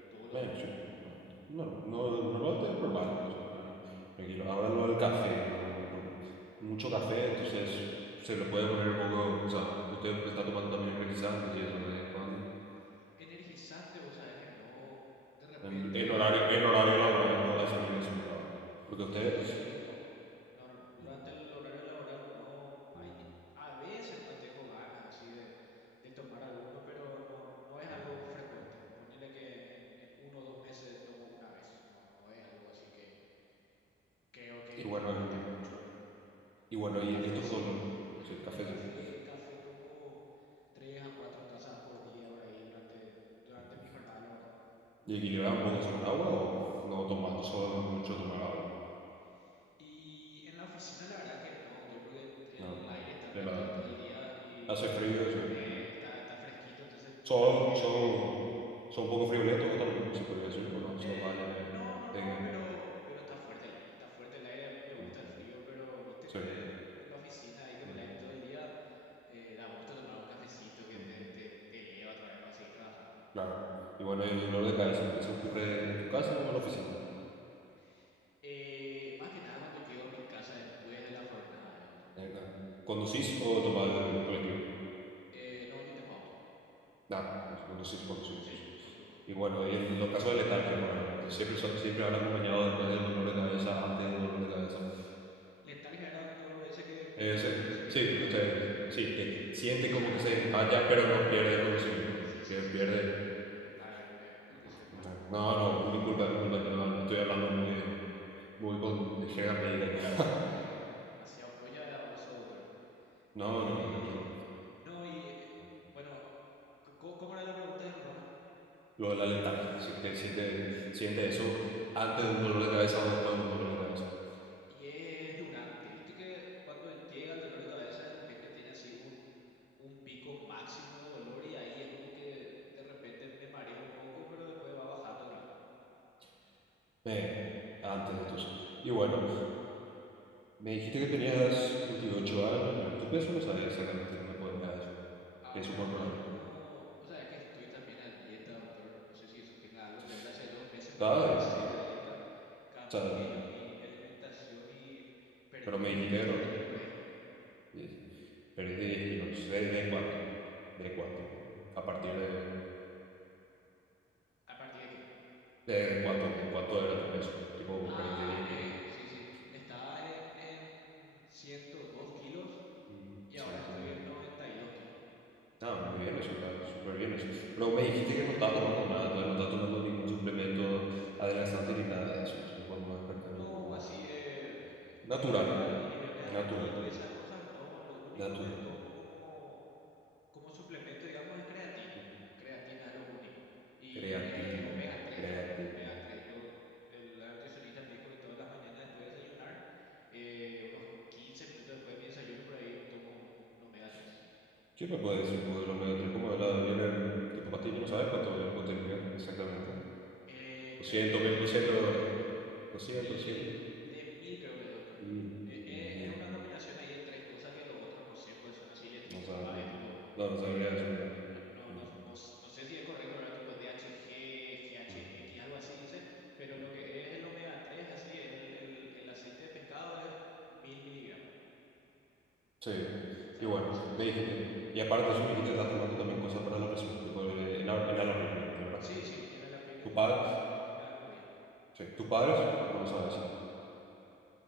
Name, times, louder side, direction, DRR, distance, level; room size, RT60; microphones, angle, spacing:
voice 1, 0.1-0.5 12.8-12.9 13.2-15.0 15.4-16.5 19.1-20.0 20.5-23.3 23.5-33.1 34.3-35.9 36.9-37.6 38.2-40.2 40.7-43.1 43.4-44.5 49.4-49.5 49.8-54.8 55.5-58.2 61.0-61.4 61.6-73.2 77.7-78.1 78.4-82.1 85.3-86.3 88.4-89.2 95.3-98.3 99.9-101.9 102.2-102.9 103.8-105.3 110.5-112.6 113.4-114.3 114.8-115.5 115.9-116.2 117.0-118.3 124.3-129.3 129.8-135.5 145.4-155.0 155.5-156.9 164.5-165.1 167.8-172.6 173.3-175.0 183.2-189.6 190.3-192.0 192.4-193.4 193.8-200.9 201.1-204.2 210.3-212.0 212.6-213.5 213.8-215.0 215.5-220.8 221.3-230.2 230.4-231.2 233.3-234.1 238.8-240.3 240.7-241.3, left 2 dB, 65° left, -3 dB, 1.9 m, -48 dB
voice 2, 1.5-6.3 6.6-7.8 8.2-12.4 15.6-18.5 18.9-19.5 22.9-23.1 34.8-35.4 36.7-37.8 38.2-38.8 45.1-46.6 46.8-48.6 52.6-52.8 53.3-53.7 54.7-55.5 57.3-58.3 58.9-61.6 62.1-62.4 66.3-66.5 67.8-68.0 70.9-71.0 73.3-73.5 74.0-77.0 82.1-82.5 82.9-84.6 87.1-88.4 89.3-95.1 97.2-97.5 97.9-98.5 98.9-99.3 99.5-102.1 102.5-103.1 104.6-108.0 108.3-110.4 113.3-114.3 119.0-121.7 121.9-124.0 137.0-137.3 137.8-139.4 140.6-145.0 145.5-146.1 150.1-150.2 151.0-151.4 152.9-153.2 155.7-156.4 157.7-157.9 158.6-160.2 160.8-162.5 165.7-167.3 167.6-168.6 172.9-173.1 173.7-173.8 175.6-183.7 185.0-185.5 186.3-186.7 188.2-188.5 194.0-194.7 195.2-195.8 204.8-209.7 210.8-212.0 212.7-213.4 215.0-215.3 215.7-216.1 219.1-219.6 220.2-221.1 221.7-221.8 224.9-225.0 232.6-233.7 234.0-234.4 234.7-238.8 240.0-240.2 241.7-243.2, right 2 dB, 30° right, -2 dB, 1.3 m, -34 dB
9.7 x 6.3 x 8.1 m, 3.0 s
wide cardioid pair, 180°, 20 cm